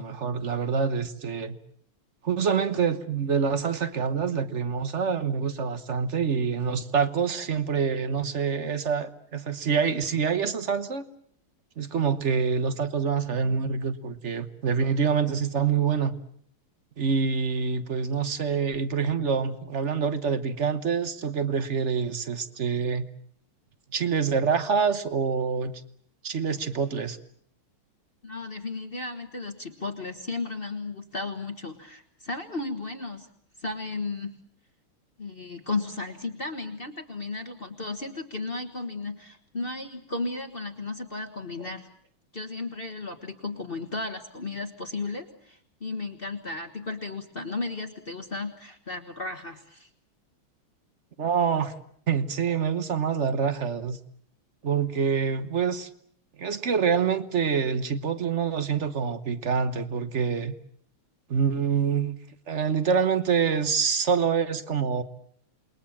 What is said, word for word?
mejor, la verdad, este, justamente de la salsa que hablas, la cremosa, me gusta bastante y en los tacos siempre, no sé, esa, esa, si hay, si hay esa salsa, es como que los tacos van a saber muy ricos porque definitivamente sí está muy bueno. Y pues no sé, y por ejemplo, hablando ahorita de picantes, ¿tú qué prefieres? Este, ¿chiles de rajas o ch- chiles chipotles? No, definitivamente los chipotles siempre me han gustado mucho. Saben muy buenos, saben eh, con su salsita, me encanta combinarlo con todo. Siento que no hay combina, no hay comida con la que no se pueda combinar. Yo siempre lo aplico como en todas las comidas posibles y me encanta. ¿A ti cuál te gusta? No me digas que te gustan las rajas. No, sí, me gustan más las rajas, porque pues es que realmente el chipotle no lo siento como picante, porque mm, eh, literalmente solo es como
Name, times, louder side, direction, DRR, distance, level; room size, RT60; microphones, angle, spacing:
voice 1, 0.0-1.6 2.2-11.0 11.8-16.1 17.0-23.1 23.9-25.8 26.2-27.2 51.2-51.8 52.1-54.0 54.6-55.9 56.4-60.5 61.3-62.2 62.5-65.0, right 6 dB, 40° right, 12 dB, 1.1 m, -26 dB
voice 2, 28.2-33.3 33.6-34.4 35.2-41.9 42.3-49.9, left 3 dB, 30° left, 6 dB, 1.4 m, -34 dB
28.0 x 21.5 x 7.3 m, 0.63 s
omnidirectional pair, 2.4 m